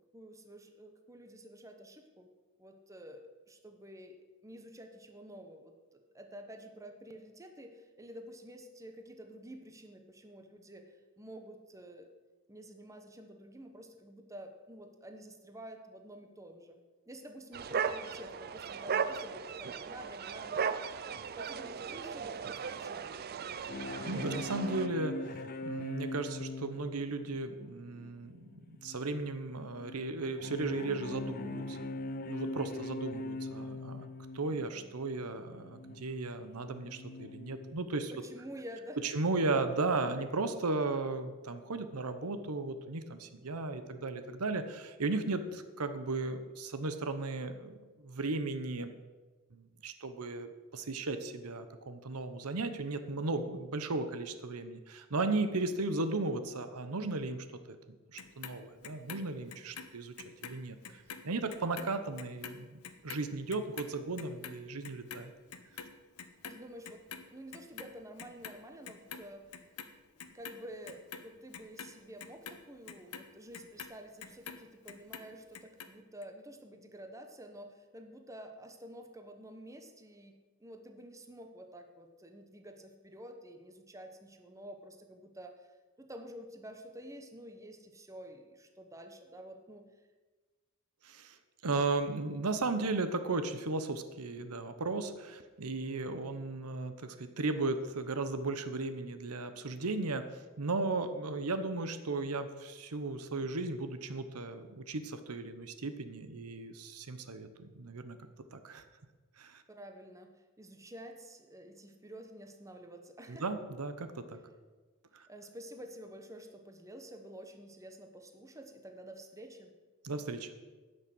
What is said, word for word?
какую, соверш... какую люди совершают ошибку, вот, чтобы не изучать ничего нового. Вот это опять же про приоритеты, или, допустим, есть какие-то другие причины, почему люди могут не заниматься чем-то другим, а просто как будто, ну вот, они застревают в одном и том же. Если, допустим, не приоритеты, допустим, не надо, не надо. На самом деле, мне кажется, что многие люди со временем все реже и реже задумываются. Ну вот просто задумываются, а кто я, что я, где я, надо мне что-то или нет. Ну то есть почему вот, я, да? Почему я, да, они просто там ходят на работу, вот у них там семья и так далее, и так далее. И у них нет, как бы, с одной стороны, времени, чтобы посвящать себя какому-то новому занятию, нет много, большого количества времени, но они перестают задумываться, а нужно ли им что-то, это, что-то новое, да? Нужно ли им что-то изучать или нет. И они так по накатанной, жизнь идет год за годом, и жизнь улетает. Ты думаешь, вот, ну не то чтобы это нормально, нормально, но вот, как бы вот ты бы себе мог такую вот жизнь представить, и все-таки ты понимаешь, что это как будто, не то чтобы деградация, но как будто остановка в одном месте, и ну, вот ты бы не смог вот так вот не двигаться вперед и не изучать ничего нового, просто как будто, ну там уже у тебя что-то есть, ну и есть, и все, и что дальше, да, вот, ну. А, на самом деле такой очень философский, да, вопрос, и он, так сказать, требует гораздо больше времени для обсуждения, но я думаю, что я всю свою жизнь буду чему-то учиться в той или иной степени, и всем советую. Наверное, как-то так. Правильно. Изучать, идти вперед и не останавливаться. Да, да, как-то так. Спасибо тебе большое, что поделился. Было очень интересно послушать. И тогда до встречи. До встречи.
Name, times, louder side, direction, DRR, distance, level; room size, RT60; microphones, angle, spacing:
voice 1, 0.0-2.3 2.6-4.2 4.4-12.1 12.5-16.8 17.1-23.1 38.1-39.1 66.4-67.0 67.3-69.5 70.3-89.8 109.7-113.5 115.3-119.7, right 1 dB, 15° right, 5 dB, 1.0 m, -50 dB
sound 1, 17.5-24.9, right 6 dB, 45° right, 0.5 m, -37 dB
sound 2, 23.7-38.2 38.7-39.0 39.5-39.6 39.9-40.0, left 2 dB, 40° left, 0.5 m, -42 dB
voice 2, 24.1-31.8 32.3-34.1 34.3-38.1 39.0-48.9 49.5-57.8 58.1-65.3 91.0-91.4 91.6-100.3 100.6-108.2 108.5-108.8 109.4-109.6 113.3-114.4 115.1-115.3 120.0-120.5, right 3 dB, 85° right, 10 dB, 0.9 m, -36 dB
Clock, 58.2-60.6 60.8-67.3 67.5-68.6 68.8-69.9 70.2-74.6 74.9-75.9 76.2-76.3, left 7 dB, 85° left, 0.9 m, -46 dB
10.5 x 6.4 x 7.9 m, 1.3 s
head